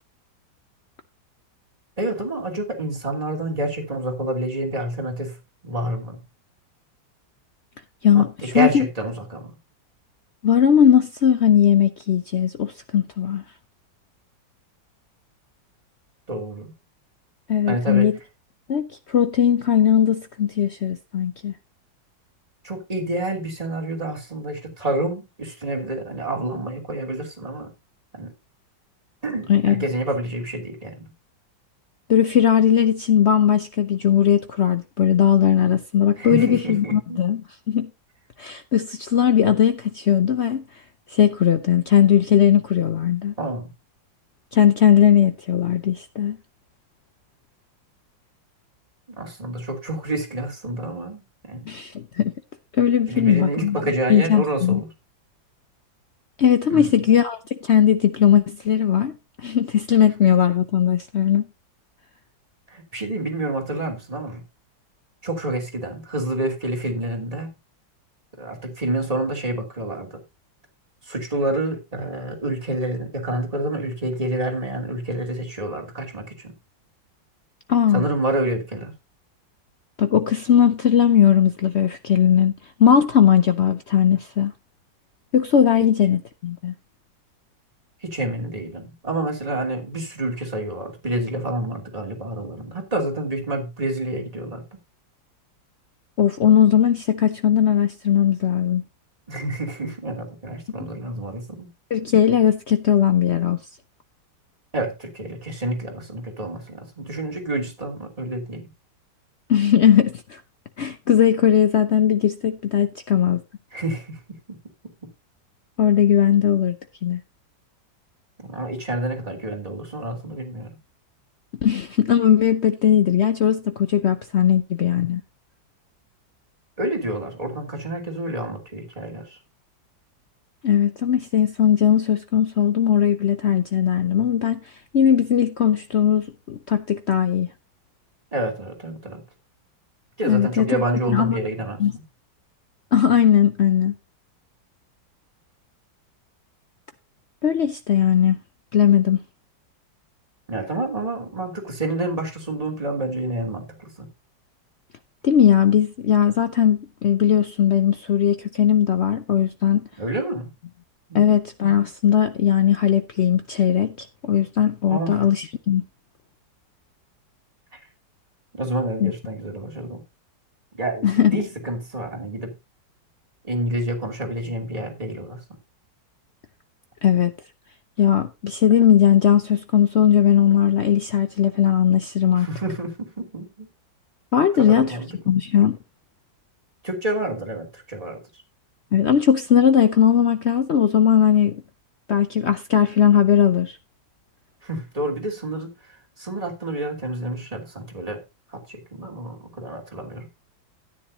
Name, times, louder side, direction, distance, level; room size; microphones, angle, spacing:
voice 1, 2.0-5.4 5.6-6.2 8.1-9.6 16.3-16.7 17.7-18.1 22.6-27.7 28.1-28.3 29.2-31.1 36.2-37.2 43.4-43.7 49.1-51.7 53.1-54.9 56.7-57.0 62.7-64.4 65.2-67.5 68.4-70.2 71.0-76.5 77.9-78.9 85.8-85.9 88.0-94.8 99.3-101.7 104.7-108.7 113.7-114.2 114.5-114.6 118.4-120.7 126.8-129.4 138.3-139.2 140.2-142.0 150.5-154.1 160.0-160.5 161.1-161.4 164.9-165.2 167.7-167.8 168.5-170.0 170.7-172.5 173.4-175.4 182.4-183.7 184.6-185.1 186.8-188.2 194.6-195.7 196.2-198.2 198.5-200.3, right 1 dB, 20° right, 3.0 m, -28 dB
voice 2, 8.0-8.9 10.4-13.4 17.5-18.2 18.7-21.5 29.5-29.8 32.1-37.4 37.7-37.9 38.4-40.6 41.1-43.3 44.5-46.4 51.7-52.3 52.8-53.8 54.1-54.8 56.4-61.4 77.7-78.1 80.0-82.5 82.8-84.5 85.3-86.7 96.2-98.8 101.9-103.6 109.5-110.4 110.8-113.4 115.8-116.8 117.0-117.2 121.6-125.2 130.6-134.6 134.9-137.5 140.2-140.7 141.1-141.4 141.8-141.9 142.9-143.9 147.4-148.4 148.7-149.2 155.2-159.8 161.1-165.8 169.0-169.1 171.0-171.4 177.0-177.3 178.0-182.5 184.3-185.0 185.3-185.8 188.9-191.6 192.1-193.8, left 9 dB, 80° left, 0.6 m, -18 dB
13.0 x 10.0 x 2.8 m
omnidirectional pair, 2.0 m